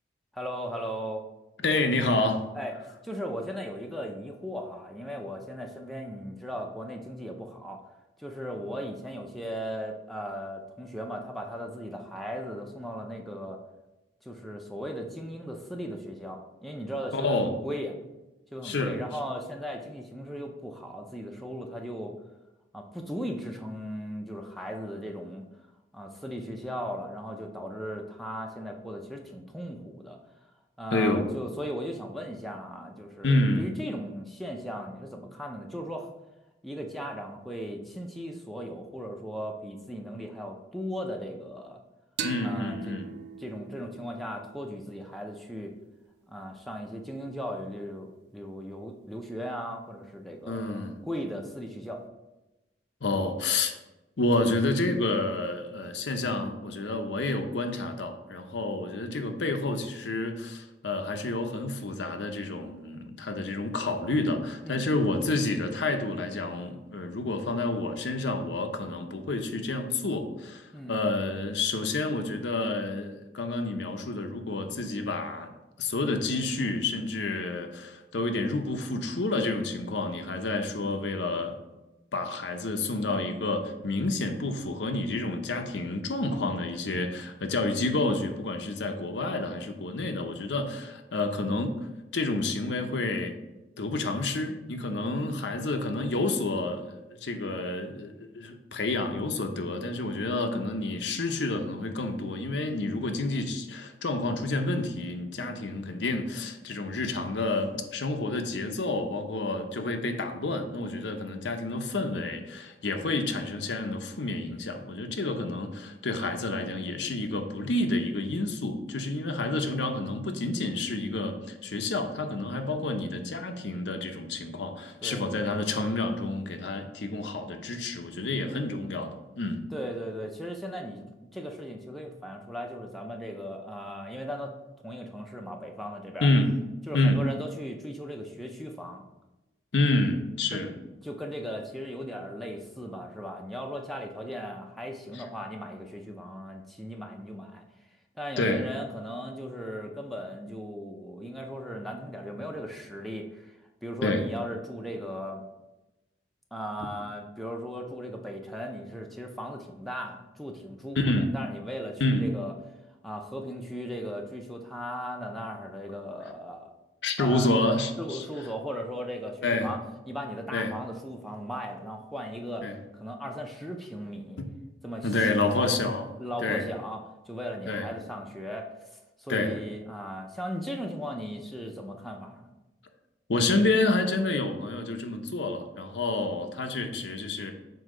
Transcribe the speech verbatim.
h e l l o h e l l o 哎，你好。哎，就是我现在有一个疑惑哈，因为我现在身边你知道国内经济也不好，就是我以前有些呃同学嘛，他把他的自己的孩子都送到了那个就是所谓的精英的私立的学校，因为你知道学费很哦，贵呀，学费很贵，然是是后现在经济形势又不好，自己的收入他就啊不足以支撑就是孩子的这种啊私立学校了，然后就导致他现在过得其实挺痛苦的。呃，哎呦，就所以我就想问一下啊，就是对于嗯，这种现象你是怎么看的呢？就是说，一个家长会倾其所有，或者说比自己能力还要多的这个，嗯呃，这嗯这种这种情况下，托举自己孩子去啊、上一些精英教育，例如例如游留学啊，或者是这个很嗯贵的私立学校。哦，我觉得这个呃现象，我觉得我也有观察到。然后我觉得这个背后其实呃还是有很复杂的这种嗯他的这种考虑的。但是嗯我自己的态度来讲，呃，如果放在我身上，我可能不会去这样做。嗯呃，首先我觉得刚刚你描述的，如果自己把所有的积蓄，甚至都有点入不敷出了这种情况，你还在说为了把孩子送到一个明显不符合你这种家庭状况的一些呃教育机构去，不管是在国外的还是国内的，我觉得呃可能这种行为会得不偿失。你可能孩子可能有所这个呃培养有所得，但是我觉得可能你失去的可能会更多，因为你如果经济状况出现问题，你家庭肯定这种日常的生活的节奏，包括就会被打乱。那我觉得可能家庭的氛围也会产生相应的负面影响。我觉得这个可能对孩子来讲也是一个不利的一个因素，就是因为孩子成长可能不仅仅是一个学校，他可能还包括你的家庭的这种情况，是否在对。他的成长中给他提供好的支持，我觉得也很重要的。嗯对对对，其实现在你这个事情其实可以反映出来，就是咱们这个啊、因为咱都同一个城市嘛，北方的这边儿，嗯就是很多人都嗯去追求这个学区房，嗯，是，就跟这个其实有点儿类似吧，是吧？你要说家里条件还行的话，你买一个学区房，其你买你就买。但是有些对，人可能就是根本就应该说是难听点儿，就没有这个实力。比如说你要对，是住这个。啊、比如说住这个北辰，你是其实房子挺大，住挺舒服的，但是你为了去这嗯，个啊、和平区这个追求他的那儿的这个事务啊、所，事务事务所或者说这个学区对房，你把你的大房子、对舒服房子卖了，然后换一个对可能二三十平米这么对，老破小、小，老破对小，就为了你孩子对上学，所对。以啊、像你这种情况你是怎么看法？我身边还真的有朋友就这么做了，然后他确实就是。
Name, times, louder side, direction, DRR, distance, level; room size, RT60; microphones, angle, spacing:
voice 1, 0.3-1.2 2.5-2.7 3.0-7.8 8.2-13.6 14.2-17.4 17.6-18.0 18.5-22.2 22.7-25.5 25.9-30.2 30.8-36.1 36.6-41.8 42.4-43.0 43.4-45.7 46.3-52.0 64.6-64.9 70.7-71.1 95.5-95.7 105.4-105.6 125.0-125.3 129.7-131.0 131.3-134.5 134.8-136.3 136.9-139.0 140.5-140.7 141.0-147.6 148.2-155.5 156.5-162.5 163.0-166.7 167.2-167.5 168.0-169.8 170.1-174.4 174.8-175.1 175.4-175.7 176.2-178.7 179.2-182.5, equal, ahead, 1 dB, 0.5 m, -37 dB
voice 2, 1.6-2.4 17.1-17.6 18.6-19.0 30.9-31.3 33.2-33.7 42.2-43.1 50.5-51.0 53.0-53.8 54.2-75.5 75.8-81.6 82.1-91.7 92.1-93.4 93.8-129.6 136.2-136.6 136.9-137.2 139.7-140.7 145.1-145.2 148.4-148.7 154.0-154.2 161.0-161.3 162.0-162.2 167.0-168.3 169.4-169.7 170.5-170.7 172.6-172.7 174.4-174.5 175.0-176.1 176.4-176.7 177.7-177.9 179.3-179.6 183.3-187.5, left 2 dB, 80° left, 5 dB, 0.7 m, -29 dB
sound 1, 42.2-45.5, right 7 dB, 65° right, 0.4 m, -40 dB
7.7 x 2.8 x 5.0 m, 1.0 s
head